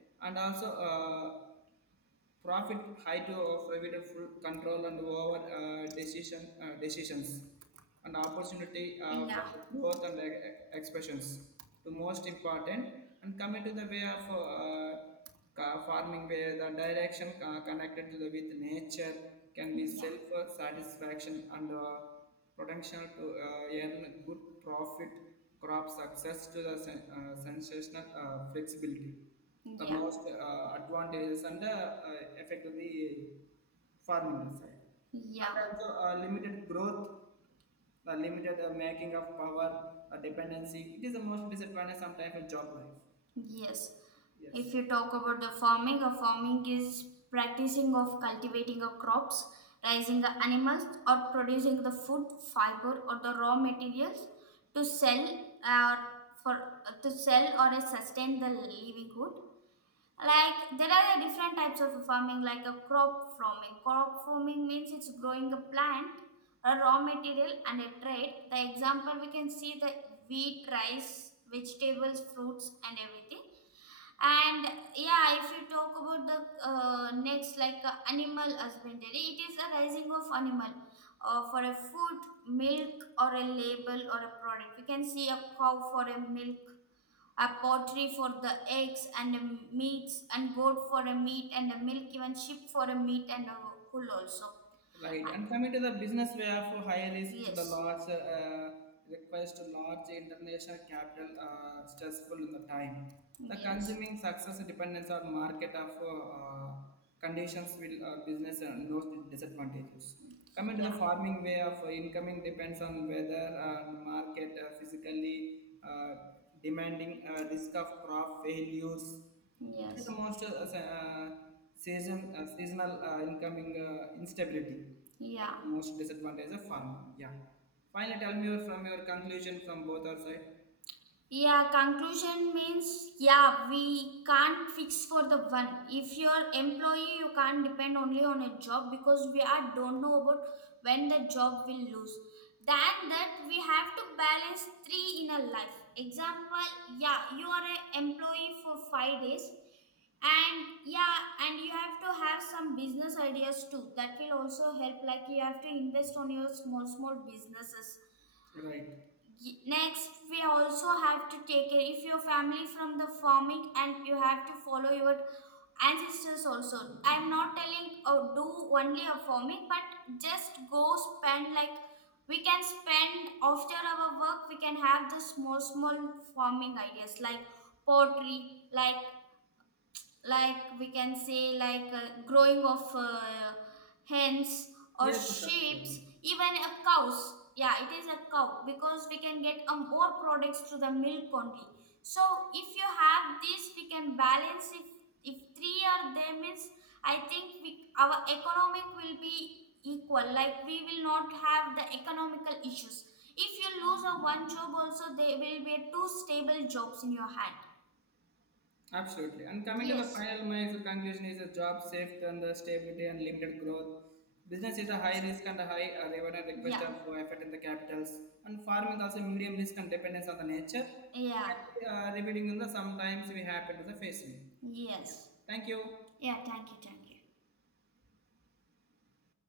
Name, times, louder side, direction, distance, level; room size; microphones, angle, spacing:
voice 1, 0.2-1.4 2.4-7.4 8.0-11.4 11.8-12.9 13.2-15.0 15.6-19.2 19.5-22.1 22.6-25.2 25.6-29.2 29.8-33.3 34.1-34.7 35.4-37.1 38.0-39.8 40.1-42.9 44.4-44.6 94.9-98.8 99.1-103.0 103.5-106.8 107.2-110.1 110.6-115.4 115.8-116.3 116.6-119.2 120.0-121.3 121.8-124.8 125.4-127.4 127.9-130.4 158.5-158.9 185.0-186.0 208.9-213.9 214.5-218.2 218.4-220.9 221.5-224.4 225.5-225.9, right 2 dB, 45° right, 2.9 m, -38 dB
voice 2, 9.1-9.5 19.7-20.1 29.6-30.0 35.1-35.6 43.4-43.9 44.5-49.6 49.8-54.3 54.7-59.4 60.2-66.2 66.6-73.4 73.8-86.6 87.4-94.6 95.2-95.4 97.3-97.7 103.4-103.8 110.2-110.4 110.8-111.0 119.6-120.1 125.2-125.7 131.3-142.3 142.7-149.5 150.2-157.9 159.4-165.5 165.8-171.9 172.3-177.5 177.9-179.2 180.2-191.7 192.0-194.9 195.2-196.7 197.0-199.5 199.8-207.6 209.7-210.1 216.5-216.9 221.1-221.6 224.6-225.3 226.2-227.0, right 4 dB, 90° right, 3.3 m, -32 dB
28.0 x 22.5 x 9.2 m
head